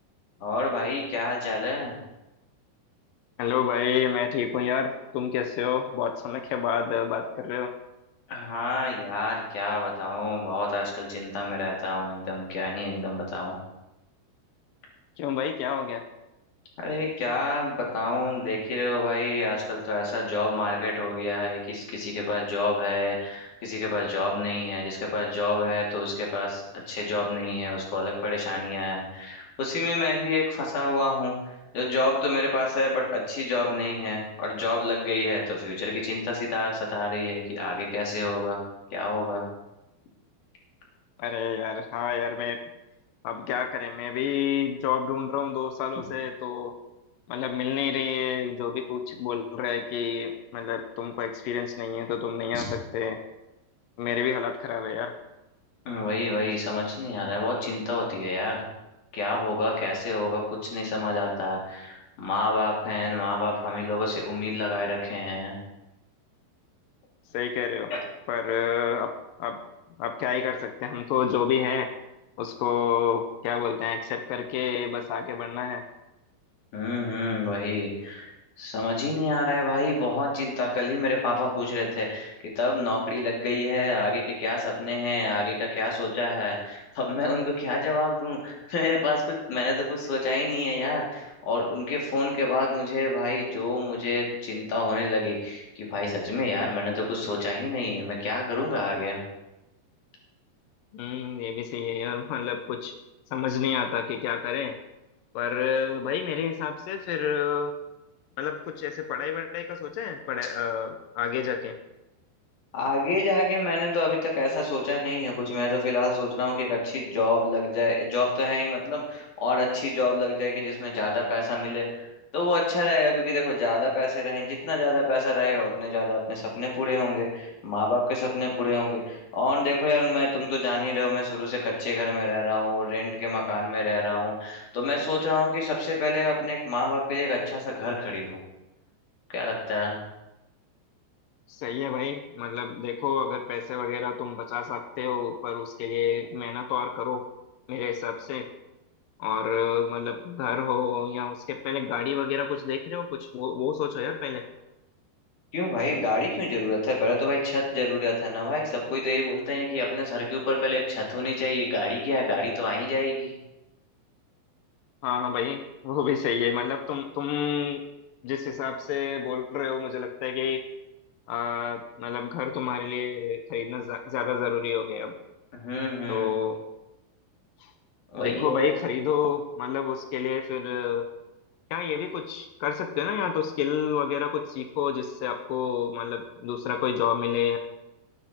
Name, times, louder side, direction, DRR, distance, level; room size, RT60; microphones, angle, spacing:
voice 1, 0.4-2.0 8.3-13.6 16.8-38.6 38.9-39.4 52.5-52.7 55.9-58.7 59.1-65.6 76.7-78.3 78.6-99.2 112.7-122.1 122.3-138.4 139.3-140.0 155.5-163.3 175.5-176.3 178.1-178.7, left 2 dB, 50° left, -2 dB, 4.1 m, -28 dB
voice 2, 3.4-7.7 15.2-16.0 41.2-42.6 43.2-46.7 47.3-53.2 54.0-55.1 67.3-67.9 68.3-69.1 69.4-69.6 70.0-71.9 72.4-75.8 100.9-102.9 103.3-104.8 105.3-107.8 108.4-111.8 141.5-147.2 147.7-148.5 149.2-154.4 165.0-167.8 168.2-170.6 171.3-175.1 176.1-176.6 178.2-181.1 181.7-187.6, left 8 dB, 80° left, 6 dB, 2.0 m, -29 dB
18.5 x 9.2 x 4.5 m, 0.95 s
omnidirectional pair, 5.1 m